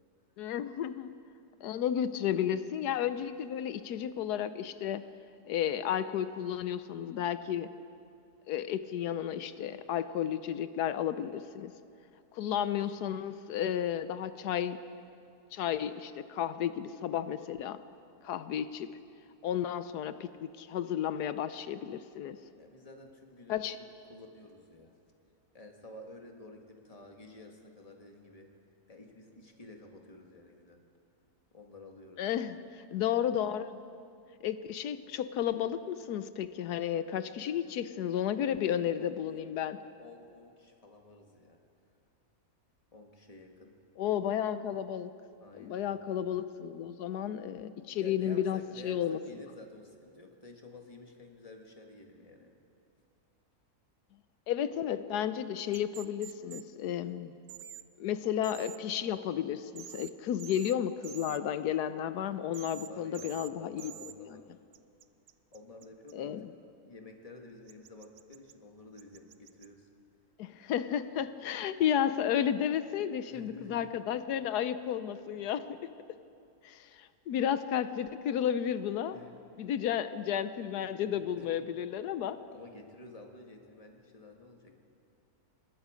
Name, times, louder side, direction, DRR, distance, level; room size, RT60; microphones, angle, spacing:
voice 1, 0.4-1.1 1.6-5.0 5.5-7.7 8.5-11.7 12.3-14.8 15.5-17.8 18.2-19.0 19.4-22.4 23.5-23.8 32.2-33.8 34.4-39.8 44.0-45.1 45.5-49.2 54.5-57.3 58.0-63.9 64.2-64.4 66.1-66.4 70.4-75.6 76.6-79.2 79.6-82.4, left 10 dB, 90° left, 12 dB, 1.3 m, -32 dB
voice 2, 22.5-24.9 25.5-28.5 28.9-30.8 31.5-32.2 38.9-39.4 40.0-41.6 42.9-43.7 45.4-45.9 47.9-52.5 62.8-64.6 65.5-66.3 66.9-69.9 73.3-74.1 75.3-75.5 79.1-79.3 81.1-81.5 82.0-82.2 82.5-84.7, left 2 dB, 25° left, 2 dB, 1.9 m, -51 dB
sound 1, 55.7-56.6 57.5-57.8 58.4-58.8 59.8-60.1 60.4-60.7 61.0-61.4 62.5-62.9 63.1-63.5 63.8-64.1 64.7-66.1 67.7-68.5 69.0-69.7, right 11 dB, 90° right, 1.3 m, -47 dB
26.0 x 21.0 x 5.1 m, 2.5 s
omnidirectional pair, 1.7 m